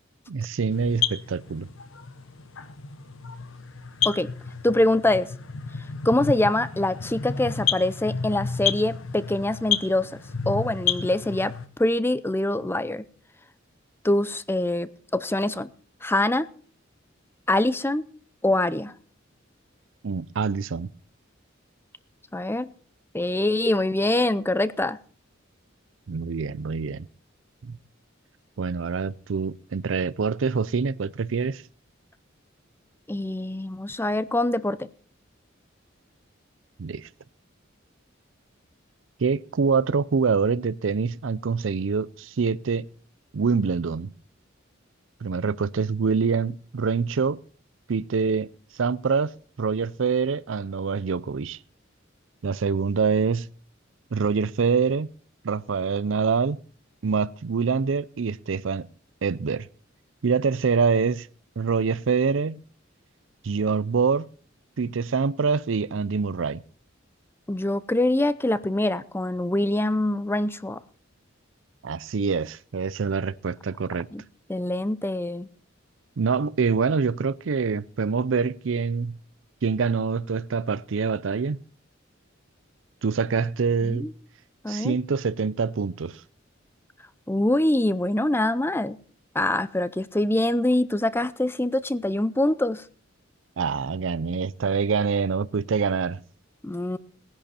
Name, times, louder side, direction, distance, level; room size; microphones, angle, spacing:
voice 1, 0.3-1.7 20.0-20.9 26.1-27.1 27.6-27.8 28.6-31.6 36.8-37.1 39.2-42.9 43.3-44.1 45.2-47.4 47.9-48.5 48.8-51.6 52.4-53.5 54.1-55.1 55.4-56.6 57.0-58.9 59.2-59.7 60.2-61.3 61.6-62.6 63.4-64.3 64.8-66.6 71.8-74.1 76.2-79.2 79.6-81.6 83.0-84.1 84.7-86.2 93.6-96.2, right 5 dB, 70° right, 0.5 m, -25 dB
sound 1, 0.7-11.7, left 7 dB, 90° left, 1.2 m, -31 dB
voice 2, 4.6-5.3 6.0-10.1 10.5-13.0 14.0-15.7 16.0-16.5 17.5-18.1 18.4-18.9 22.3-22.7 23.1-25.0 33.1-34.9 67.5-70.8 74.1-74.2 74.5-75.5 83.8-84.1 84.6-85.0 87.3-89.0 89.3-92.8 96.6-97.0, left 1 dB, 10° left, 0.6 m, -24 dB
18.5 x 10.5 x 4.3 m
head